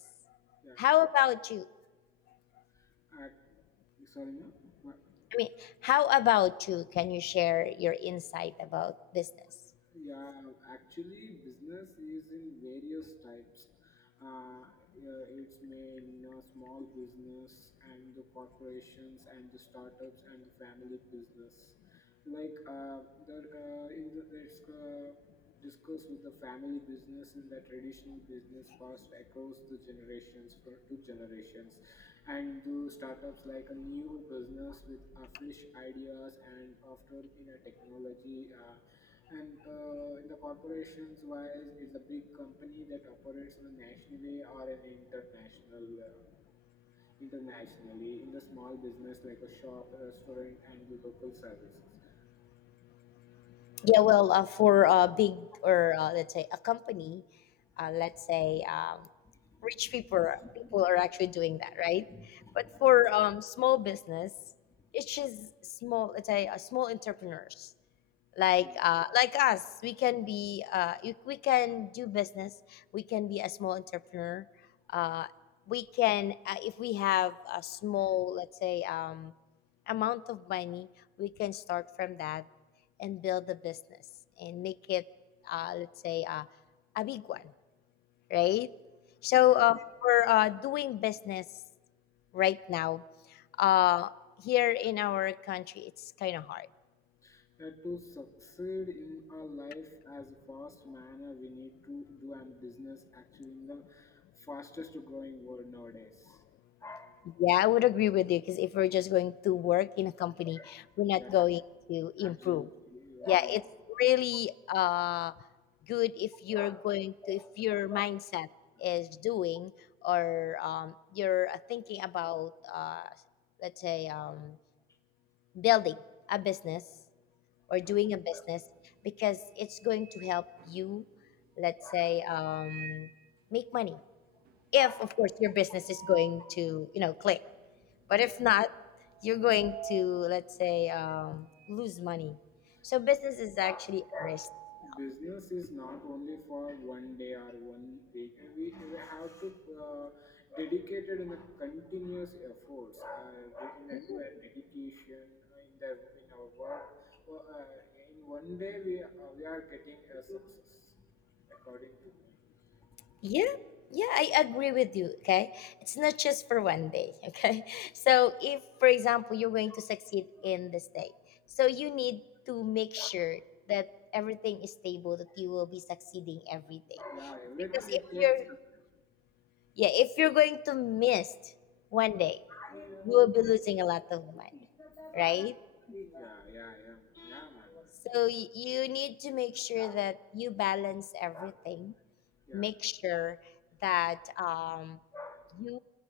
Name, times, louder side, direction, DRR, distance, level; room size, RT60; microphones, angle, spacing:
voice 1, 0.8-1.7 5.3-9.3 53.8-57.2 57.8-59.0 59.6-60.4 60.7-62.0 62.6-64.3 64.9-65.5 65.8-67.7 68.4-73.8 74.1-74.4 74.9-75.3 75.7-79.3 79.9-80.9 81.2-82.4 83.0-83.8 84.4-85.0 85.5-86.5 87.0-87.4 88.3-88.7 89.2-91.4 92.3-93.0 93.6-94.1 94.4-95.9 96.2-96.7 107.4-111.6 111.9-112.7 113.3-113.6 114.0-115.3 115.9-118.5 118.8-119.7 120.0-123.1 123.6-124.6 125.6-126.0 126.3-126.8 127.7-128.6 129.2-131.0 131.6-133.1 133.5-134.0 134.7-134.9 135.2-137.4 138.1-138.7 139.2-142.4 142.8-144.4 153.9-154.2 163.2-163.6 163.9-169.7 170.1-171.1 171.6-172.2 172.5-173.4 173.7-173.9 174.1-175.8 176.1-176.8 177.9-178.4 179.8-181.3 181.9-182.4 183.0-184.5 185.1-185.5 188.1-191.9 192.5-193.4 193.8-195.0 195.6-195.8, left 14 dB, 70° left, 18 dB, 0.8 m, -29 dB
voice 2, 2.7-3.3 4.0-5.0 9.9-25.2 25.6-46.2 47.0-52.3 53.3-53.4 53.7-53.9 57.7-58.1 59.4-60.9 61.4-61.5 62.0-62.9 64.8-64.9 68.6-68.8 78.0-78.2 85.4-85.7 89.3-89.6 97.2-106.5 106.8-107.3 110.4-110.8 111.1-111.4 112.2-113.6 116.5-116.9 117.2-117.5 117.9-118.0 127.8-128.0 128.3-128.4 131.8-132.2 134.8-135.1 136.4-136.5 138.2-138.4 141.1-141.2 141.8-142.0 142.7-142.9 143.6-144.5 144.8-161.0 161.5-162.4 162.7-163.1 169.6-169.8 170.4-170.5 171.1-171.2 172.9-173.4 175.3-175.4 176.9-178.3 182.5-183.2 184.5-185.5 185.9-188.2 189.7-190.0 191.3-191.6 192.5-192.8 195.1-195.5, left 3 dB, 20° left, 4 dB, 3.2 m, -46 dB
sound 1, 128.5-128.9 129.3-131.3 132.3-133.2 133.6-133.7 134.0-134.1 134.4-136.6 137.1-137.2 138.0-138.3 138.6-141.9 142.1-145.1, right 10 dB, 65° right, 1.7 m, -48 dB
29.0 x 27.5 x 6.5 m, 1.3 s
cardioid pair, 110°, 17 cm